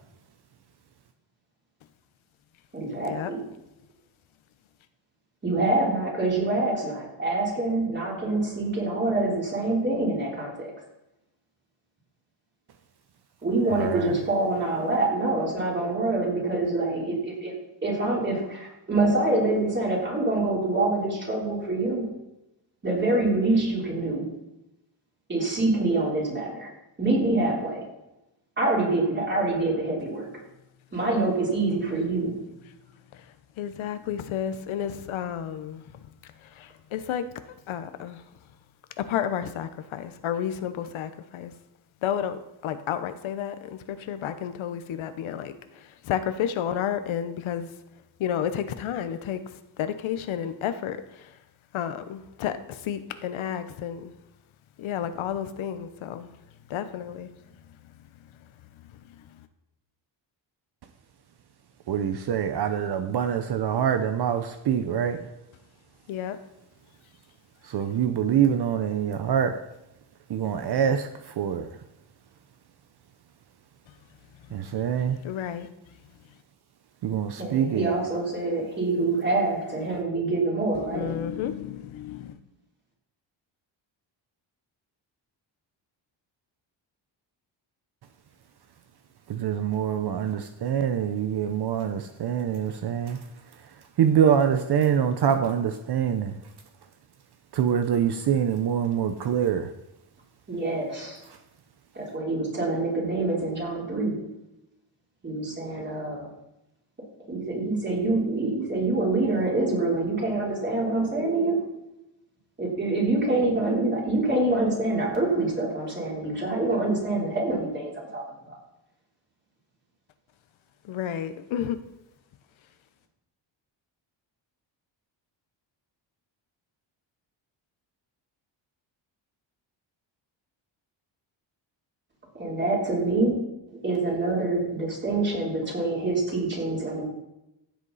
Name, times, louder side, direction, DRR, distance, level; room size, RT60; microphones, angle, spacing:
voice 1, 2.7-3.4 5.4-10.7 13.4-17.6 17.8-22.1 22.8-24.3 25.3-26.7 27.0-27.9 28.6-30.3 30.9-32.4 77.4-81.1 100.5-101.2 101.9-104.2 105.2-106.3 107.3-111.7 112.6-118.6 132.3-133.4 133.7-137.0, right 2 dB, 25° right, -3 dB, 3.7 m, -26 dB
voice 2, 13.7-14.1 61.9-65.2 67.6-69.5 70.3-71.7 74.5-75.2 77.0-77.9 89.3-93.2 94.0-96.4 97.5-99.7, right 8 dB, 55° right, 8 dB, 0.8 m, -25 dB
voice 3, 33.1-37.2 37.7-38.2 39.0-41.5 42.0-47.7 48.2-51.4 51.7-54.1 54.8-56.3 56.7-57.3 58.9-59.4 66.1-66.4 75.2-75.7 80.8-82.4 120.8-121.8, left 9 dB, 85° left, 10 dB, 1.0 m, -31 dB
15.0 x 8.3 x 4.1 m, 0.89 s
wide cardioid pair, 150°, 47 cm